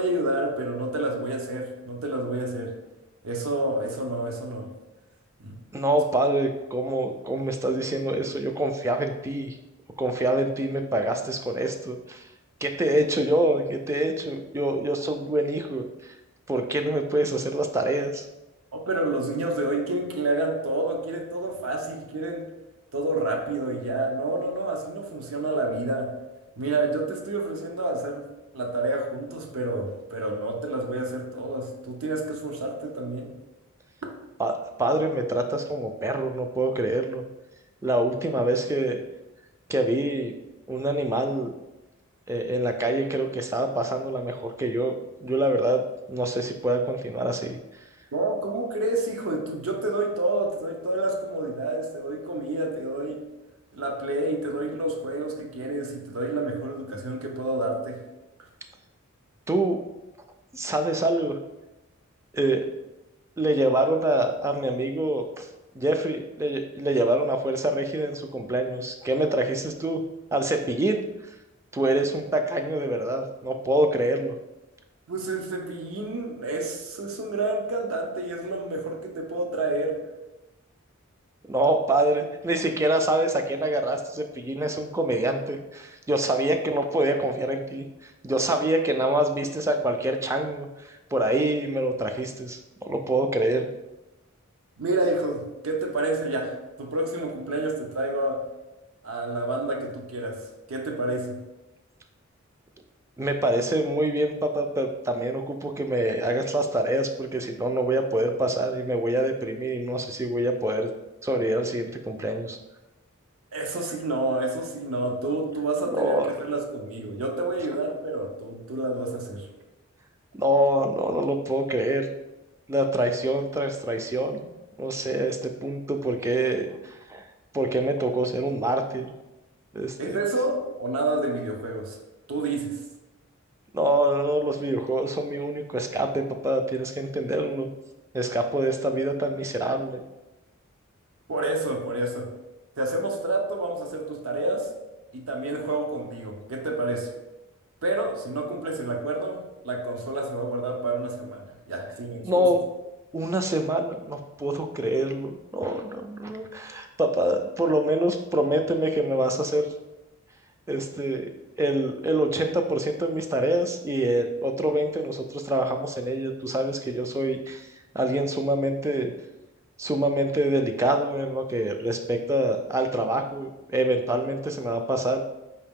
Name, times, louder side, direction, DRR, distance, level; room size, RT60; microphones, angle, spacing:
voice 1, 0.0-2.7 3.2-4.7 5.4-5.6 18.7-22.5 22.9-26.1 26.6-28.2 28.5-33.3 48.1-53.2 53.7-58.0 75.1-80.0 94.8-98.4 99.0-100.4 100.7-101.4 113.5-119.5 130.0-132.0 132.3-132.8 141.3-142.3 142.8-144.7 145.1-147.1 147.8-152.5, right 2 dB, 80° right, 2 dB, 0.7 m, -29 dB
voice 2, 5.7-9.6 10.0-12.3 12.6-16.1 16.5-18.3 34.4-34.5 34.8-37.2 37.8-39.0 39.7-40.3 40.7-41.5 42.3-44.9 45.2-45.8 46.1-47.6 59.5-59.8 60.5-61.4 62.3-62.7 63.4-65.5 65.7-70.0 70.3-71.0 71.7-74.3 81.5-92.6 92.9-93.7 103.2-110.9 111.2-112.6 115.9-116.3 120.3-122.1 122.7-124.5 124.8-127.2 127.5-129.1 129.7-130.2 133.7-137.7 138.1-140.0 152.2-152.6 153.1-159.7 160.7-161.3 161.6-167.7 167.9-169.1 169.8-175.2, right 1 dB, 15° right, 5 dB, 0.3 m, -25 dB
4.9 x 2.8 x 3.5 m, 1.0 s
head